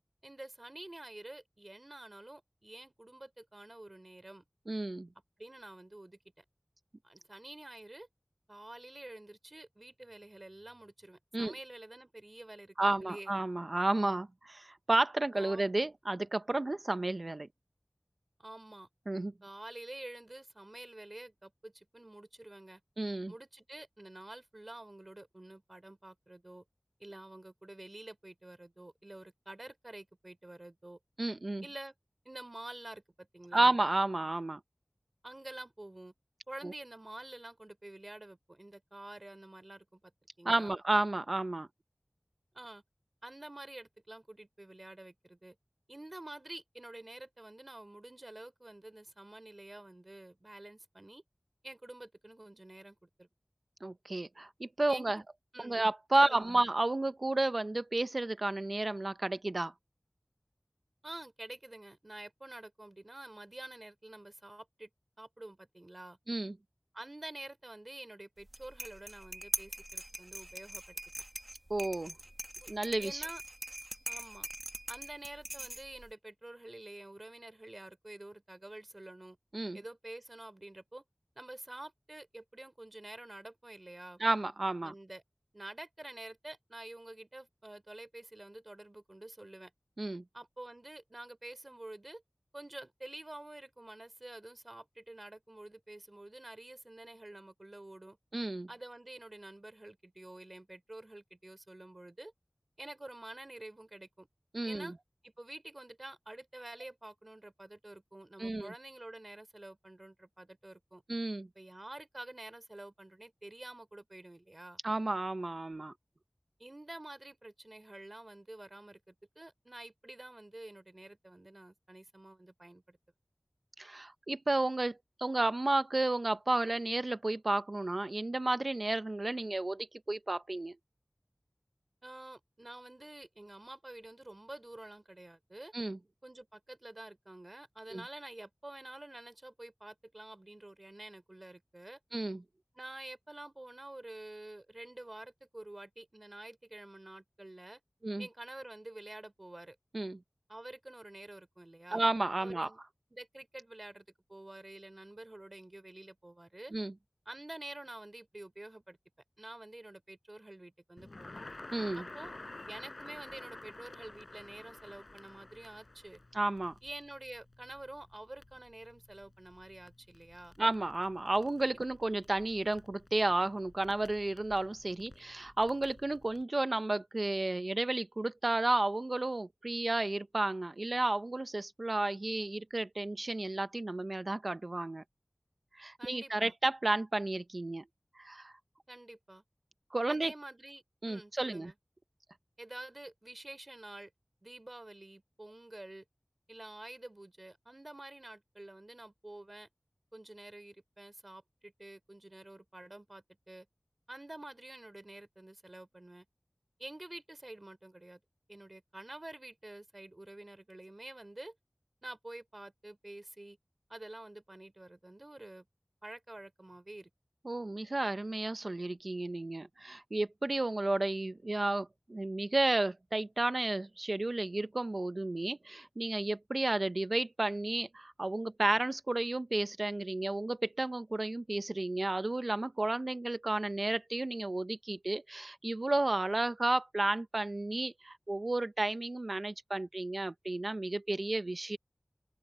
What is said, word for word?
இந்த சனி, ஞாயிறு என்ன ஆனாலும் என் குடும்பத்துக்கான ஒரு நேரம் ம். அப்படின்னு நான் வந்து ஒதுக்கிட்டேன். அ சனி, ஞாயிறு காலையில எழுந்திருச்சு வீட்டு வேலைகள் எல்லாம் முடிச்சுருவேன். ம். சமையல் வேலை தானே பெரிய வேலை ஆமா, இருக்கிறதுலயே. ஆமா, ஆமா. பாத்திரம் கா கழுவுறது, அதுக்கப்புறம் தான் சமையல் வேலை. ஆமா. ம்ஹ்ம். காலையில எழுந்து சமையல் வேலைய கப்பு சிப்புன்னு முடிச்சுருவேங்க. ம். முடிச்சுட்டு இந்த நாள் ஃபுல்லா அவங்களோட ஒண்ணு படம் பார்க்குறதோ, இல்ல அவங்க கூட வெளியில போயிட்டு வரதோ, இல்ல ஒரு கடற்கரைக்கு போயிட்டு வரதோ, ம், ம். இல்ல இந்த மால்லாம் இருக்கு பார்த்தீங்களா? ஆமா, ஆமா, ஆமா. அங்கலாம் போவோம். ஓ! குழந்தைய இந்த மால்லலாம் கொண்டு போய் விளையாட வைப்போம். இந்த காரு அந்த மாரிலாம் இருக்கும் பார்த்துருக்கீங்களா? ஆமா, ஆமா, ஆமா. ஆ அந்த மாரி இடத்துக்குலாம் கூட்டிட்டு போய் விளையாட வைக்கிறது. இந்த மாதிரி என்னுடைய நேரத்த வந்து நான் முடிஞ்ச அளவுக்கு வந்து அந்த சமநிலையா வந்து பேலன்ஸ் பண்ணி, என் குடும்பத்துக்குன்னு கொஞ்சம் நேரம் குடுத்துருவேன். ஓகே. இப்ப என் உங்க கு ம். உங்க அப்பா, சொல்லுங்க. அம்மா அவங்க கூட வந்து பேசுறதுக்கான நேரம்லாம் கிடைக்குதா? ஆ கிடைக்குதுங்க. நான் எப்போ நடக்கும் அப்டின்னா, மதியான நேரத்தில நம்ம சாப்ட்டுட் சாப்பிடுவோம் பார்த்தீங்களா? ம். அந்த நேரத்த வந்து என்னுடைய பெற்றோர்களோட நான் வந்து பேசிக்கிறதுக்கு வந்து உபயோகப்படுத்திப்பேன். ஓ! நல்ல ஏன்னா விஷயம். ஆமா. அந்த நேரத்த வந்து என்னுடைய பெற்றோர்கள், இல்ல என் உறவினர்கள் யாருக்கோ ஏதோ ஒரு தகவல் சொல்லணும், ம். ஏதோ பேசணும் அப்டின்றப்போ, நம்ம சாப்ட்டு எப்படியும் கொஞ்ச நேரம் நடப்போம் இல்லையா? ஆமா, ஆமா. அந்த நடக்கிற நேரத்த நான் இவங்க கிட்ட அ தொலைபேசியில வந்து தொடர்பு கொண்டு சொல்லுவேன். ம். அப்போ வந்து நாங்க பேசும்பொழுது, கொஞ்சம் தெளிவாவும் இருக்கும் மனசு. அதுவும் சாப்ட்டுட்டு நடக்கும்பொழுது, பேசும்பொழுது நெறைய சிந்தனைகள் நமக்குள்ள ஓடும். ம். அத வந்து என்னுடைய நண்பர்கள் கிட்டயோ, இல்ல என் பெற்றோர்கள் கிட்டயோ சொல்லும்பொழுது, எனக்கு ஒரு மன நிறைவும் கிடைக்கும். ஏன்னா, ம். இப்போ வீட்டுக்கு வந்துட்டா அடுத்த வேலைய பார்க்கணுன்ற பதட்டம் இருக்கும். நம்ம ம். குழந்தைங்களோட நேரம் செலவு பண்றோன்ற பதட்டம் இருக்கும். ம். இப்ப யாருக்காக நேரம் செலவு பண்றோன்னே தெரியாம கூட போயிடும் இல்லையா? ஆமா, ஆமா, ஆமா. இந்த மாதிரி பிரச்சனைகள்லாம் வந்து வராம இருக்கிறதுக்கு, நான் இப்படி தான் வந்து என்னுடைய நேரத்த வந்து நான் கணிசமா வந்து பயன்படுத்துவேன். இப்ப உங்க உங்க அம்மாக்கு, உங்க அப்பாவெல்ல நேர்ல போய் பார்க்கணும்னா, எந்த மாதிரி நேரங்கள நீங்க ஒதுக்கி போய் பார்ப்பீங்க? ஆ நான் வந்து எங்க அம்மா, அப்பா வீடு வந்து ரொம்ப தூரம்லாம் கிடையாது. ம். கொஞ்சம் பக்கத்துல தான் இருக்காங்க. ம். அதனால நான் எப்ப வேணாலும் நெனச்சா போய் பார்த்துக்கலாம் அப்படின்ற ஒரு எண்ணம் எனக்குள்ள இருக்கு. ம். நான் எப்பலாம் போவேன்னா, ஒரு ரெண்டு வாரத்துக்கு ஒரு வாட்டி, இந்த ஞாயிற்றுக்கிழமை நாட்கள்ல ம். என் கணவர் வந்து விளையாட போவாரு. ம். அவருக்குன்னு ஒரு நேரம் இருக்கும் இல்லையா? ஆமா, அவரு ஆமா. வந்து இந்த கிரிக்கெட் விளையாடுறதுக்கு போவாரு, இல்ல நண்பர்களோட எங்கேயோ வெளியில போவாரு. ம். அந்த நேரம் நான் வந்து இப்படி உபயோகப்படுத்திப்பேன். நான் வந்து என்னோட பெற்றோர்கள் வீட்டுக்கு வந்து போவேன். ம். அப்போ எனக்குமே வந்து என்னோட பெற்றோர்கள் வீட்ல நேரம் செலவு பண்ண மாதிரியும் ஆச்சு. ஆமா. என்னுடைய கணவரும் அவருக்கான நேரம் செலவு பண்ண மாரி ஆச்சு இல்லையா? ஆமா, ஆமா. இப் அவங்களுக்குன்னு கொஞ்சம் தனி இடம் குடுத்தே ஆகணும். கணவர் இருந்தாலும் சரி, அவங்களுக்குன்னு கொஞ்சம் நமக்கு இடைவெளி குடுத்தா தான் அவங்களும் ஃப்ரீயா இருப்பாங்க. இல்ல அவங்களும் ஸ்ட்ரெஸ்ஃபுல் ஆகி இருக்கிற டென்ஷன் எல்லாத்தையும் நம்ம மேல தான் காட்டுவாங்க. நீங்க கண்டிப்பா, கரெக்ட்டா பிளான் பண்ணியிருக்கீங்க. கண்டிப்பா. குழந்தை அதே மாதிரி ம். ம் சொல்லுங்க. சொல்லுங்க. ஏதாவது விசேஷ நாள், தீபாவளி, பொங்கல், இல்ல ஆயுத பூஜை அந்த மாரி நாட்கள்ல வந்து நான் போவேன். கொஞ்ச நேரம் இருப்பேன். சாப்ட்டுட்டு, கொஞ்ச நேரம் ஒரு படம் பார்த்துட்டு, அந்த மாதிரியும் என்னோட நேரத்த வந்து செலவு பண்ணுவேன். எங்க வீட்டு சைடு மட்டும் கிடையாது. என்னுடைய கணவர் வீட்டு சைடு உறவினர்களையுமே வந்து நான் போய் பார்த்து, பேசி, அதெல்லாம் வந்து பண்ணிட்டு வர்றது வந்து ஒரு பழக்கவழக்கமாவே இருக்கு. ஓ! மிக அருமையா சொல்லியிருக்கீங்க நீங்க. எப்படி உங்களோட இ யா மிக டைட்டான ஷெட்யூல்ல இருக்கும்போதுமே, நீங்க எப்படி அத டிவைட் பண்ணி, அவங்க பேரண்ட்ஸ் கூடயும் பேசுறேங்கிறீங்க, உங்க பெத்தவங்க கூடயும் பேசுறீங்க. அதுவும் இல்லாம குழந்தைங்களுக்கான நேரத்தையும் நீங்க ஒதுக்கிட்டு, இவ்வளோ அழகா பிளான் பண்ணி, ஒவ்வொரு டைமிங்கும் மேனேஜ் பண்றீங்க அப்படின்னா, மிகப்பெரிய விஷயம்.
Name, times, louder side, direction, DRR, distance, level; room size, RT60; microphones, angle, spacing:
voice 1, 0.2-4.4 5.4-6.4 7.0-8.1 8.5-13.3 15.3-15.7 18.4-18.9 19.4-22.8 23.3-26.6 27.0-31.0 31.6-31.9 32.3-33.7 35.2-36.1 36.5-40.1 40.4-40.7 42.5-42.8 43.2-45.6 45.9-51.2 51.6-53.3 54.9-55.2 55.5-55.8 56.2-56.5 61.0-64.9 65.2-66.2 66.9-71.0 72.9-73.4 74.1-74.5 74.9-79.4 79.7-81.0 81.4-84.2 84.8-85.2 85.5-89.7 90.3-92.2 92.5-98.2 98.7-102.3 102.8-104.3 104.6-105.0 105.2-111.0 111.6-114.8 116.6-123.0 132.0-135.7 136.2-142.0 142.7-147.8 148.2-149.8 150.5-152.0 152.4-152.8 153.1-156.7 157.3-159.0 159.4-161.4 162.0-162.3 162.7-166.2 166.8-170.5 171.7-171.8 186.0-186.5 188.9-189.4 190.1-191.7 192.6-194.1 194.4-196.0 196.5-199.7 200.1-203.7 204.1-206.3 206.8-208.2 208.5-211.5 212.0-213.6 213.9-215.7 216.0-217.1, right 1 dB, 50° right, 3.6 m, -48 dB
voice 2, 4.7-5.1 11.3-11.5 12.8-17.5 19.1-19.3 23.0-23.3 31.2-31.6 33.5-34.6 36.6-36.7 40.4-41.7 53.8-55.2 55.6-59.7 66.3-66.5 71.7-72.1 72.6-73.2 79.5-79.8 84.2-84.9 90.0-90.2 98.3-98.7 104.5-104.9 108.4-108.7 111.1-111.5 114.8-115.9 123.8-130.8 135.7-136.0 137.9-138.0 142.1-142.4 148.0-148.3 149.9-150.2 151.9-152.7 156.7-156.9 161.7-162.0 166.3-166.7 170.6-185.0 185.8-187.8 188.2-188.5 189.9-190.3 191.0-191.7 217.4-241.8, right 2 dB, 75° right, 0.7 m, -32 dB
sound 1, 68.4-76.1, right 1 dB, 30° right, 1.6 m, -42 dB
Crackle, 161.0-176.4, left 2 dB, 75° left, 5.7 m, -52 dB
open air
wide cardioid pair, 45°, 0 cm